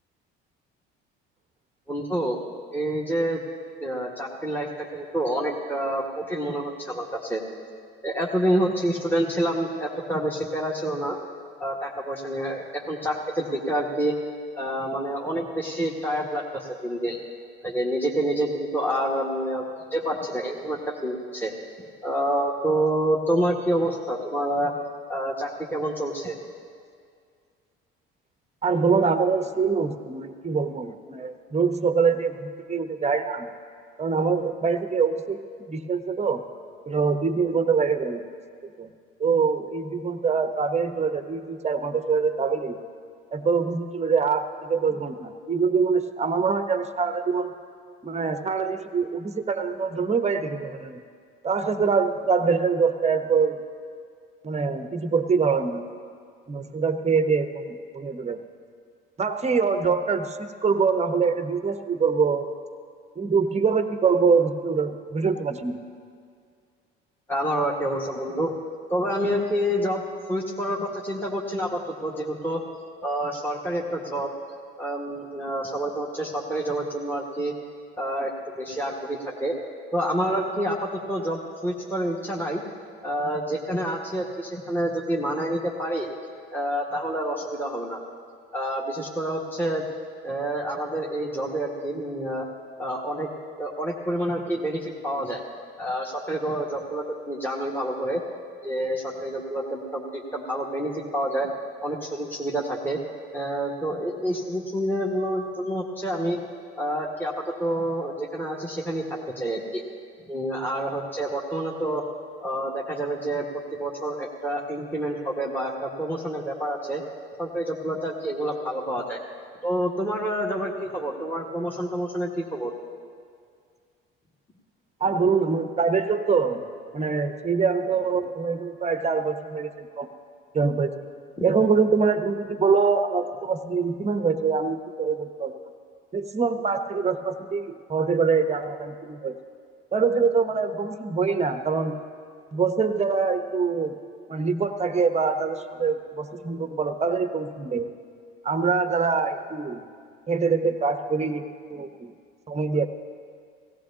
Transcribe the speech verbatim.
বন্ধু, এই যে আহ, চাকরির লাইফটা কিন্তু অনেক আহ, কঠিন মনে হচ্ছে আমার কাছে। এ- এতদিন হচ্ছে স্টুডেন্ট ছিলাম, এতটা বেশি প্যারা ছিল না আহ, টাকা পয়সা নিয়ে। এখন চাকরিতে ঢুকে আর কি আহ, মানে অনেক বেশি টায়ার্ড লাগতেছে দিন দিন। এই যে নিজেকে নিজে কিন্তু আর উম, খুঁজে পাচ্ছি না, এরকম একটা ফিল হচ্ছে। আহ, তো তোমার কি অবস্থা? তোমার আহ, চাকরি কেমন চলছে? আর বলো না, আমারও সেম অবস্থা। মানে কি বলবো, মানে রোজ সকালে যে ঘুম থেকে উঠে যায় না, কারণ আমার বাড়ি থেকে অবশ্যই ডিস্টেন্সে তো ধরো দুই তিন ঘন্টা লাগে যাবে। তো এই দুই ঘন্টা ট্রাভেলে চলে যায়, দুই তিন চার ঘন্টা চলে যায় ট্রাভেলিং। এরপর অফিসে চলে যায় আট থেকে দশ ঘন্টা। এইভাবে মানে আমার মনে হয় যে আমি সারাটা জীবন, মানে সারাটা দিন শুধু অফিসে কাটানোর জন্যই বাইরে থেকে চলে যাবে। তো আস্তে আস্তে রাত রাত বেড়ে যাবে দশটা। এরপর মানে কিছু করতেই ভালো লাগে না, মানে সোজা খেয়ে দিয়ে একদম ঘুমিয়ে পড়ে যাবে। ভাবছি জবটা সুইচ করবো, না হলে একটা বিজনেস শুরু করবো, কিন্তু কিভাবে কি করবো বুঝতে বুঝে উঠতে পারছি না। আমারও একই অবস্থা বন্ধু। তবে আমি আর কি জব সুইচ করার কথা চিন্তা করছি না আপাতত, যেহেতু আহ, সরকারি একটা জব। সবাই তো হচ্ছে সরকারি জবের জন্য আর কি আহ, একটু বেশি আগ্রহী থাকে। তো আমার আর কি আপাতত জব সুইচ করার ইচ্ছা নাই। আহ, যেখানে আছি আর কি সেখানে যদি মানায় নিতে পারি আহ, তাহলে আর অসুবিধা হবে না। আহ, বিশেষ করে হচ্ছে আহ, আমাদের এই জবে আর কি উম, আহ, আহ, অনেক অনেক পরিমাণে আর কি বেনিফিট পাওয়া যায়। আহ, সরকারি জব গুলোতে তুমি জানোই ভালো করে যে সরকারি জব গুলোতে মোটামুটি একটা ভালো বেনিফিট পাওয়া যায়, অনেক সুযোগ সুবিধা থাকে। আহ, তো এই এই সুযোগ সুবিধা গুলোর জন্য হচ্ছে আমি আহ, আর কি আপাতত যেখানে আছি সেখানেই থাকতে চাই আর কি। উম, আর হচ্ছে বর্তমানে তো আহ, দেখা যাবে যে প্রতি বছর একটা ইনক্রিমেন্ট হবে বা একটা প্রমোশনের ব্যাপার আছে। সরকারি জব গুলোতে আর কি এগুলো ভালো পাওয়া যায়। তো তোমার জবের কি খবর? তোমার প্রমোশন টমোশনের কি খবর? আর বলুন, আমার প্রাইভেট জব তো, মানে সেই যে আমি তো তোমার এখানে প্রায় চার বছর হয়ে গেছে জয়েন করেছি। এখন পর্যন্ত মানে তুমি যদি বলো আমার কত পার্সেন্ট ইনক্রিমেন্ট হয়েছে, আমি কি করে বলতে পারবো না। ম্যাক্সিমাম পাঁচ থেকে দশ পার্সেন্টই হতে পারে যে আমার ইনক্রিমেন্ট হয়েছে। প্রাইভেট জবে তো মানে প্রমোশন হই না, কারণ বসের যারা একটু মানে নিকট থাকে বা তাদের সাথে বসের সম্পর্ক ভালো, তাদেরই প্রমোশন দেয়। আমরা যারা একটু খেটে খেটে কাজ করি, একটু সময় দিয়ে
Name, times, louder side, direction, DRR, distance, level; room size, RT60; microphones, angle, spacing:
voice 1, 1.9-2.4 2.7-3.4 3.8-7.4 8.0-11.2 11.6-14.1 14.6-17.2 17.6-19.6 19.9-21.5 22.0-24.7 25.1-26.4 67.3-68.5 68.9-70.0 70.3-72.6 73.0-74.3 74.8-77.5 78.0-78.3 78.6-79.5 79.9-82.6 83.0-86.1 86.5-88.0 88.5-89.8 90.2-92.4 92.8-93.3 93.6-95.4 95.8-98.2 98.6-101.5 101.8-103.0 103.3-106.4 106.8-109.8 110.3-112.0 112.4-113.5 113.7-117.0 117.4-119.2 119.6-122.7 131.4-131.5, right 1 dB, 5° left, -3 dB, 1.6 m, -28 dB
voice 2, 28.6-33.5 34.0-36.4 36.9-38.2 38.6-38.9 39.2-42.8 43.3-47.5 48.0-51.0 51.4-53.6 54.4-55.8 56.5-58.4 59.2-62.4 63.2-65.8 125.0-126.6 126.9-130.1 130.5-130.9 131.4-135.6 136.1-139.4 139.9-142.0 142.5-144.0 144.3-147.9 148.4-149.8 150.3-152.1 152.5-152.9, right 5 dB, 20° right, 8 dB, 1.0 m, -24 dB
17.0 x 16.5 x 2.8 m, 2.2 s
hypercardioid pair, 60°, 29 cm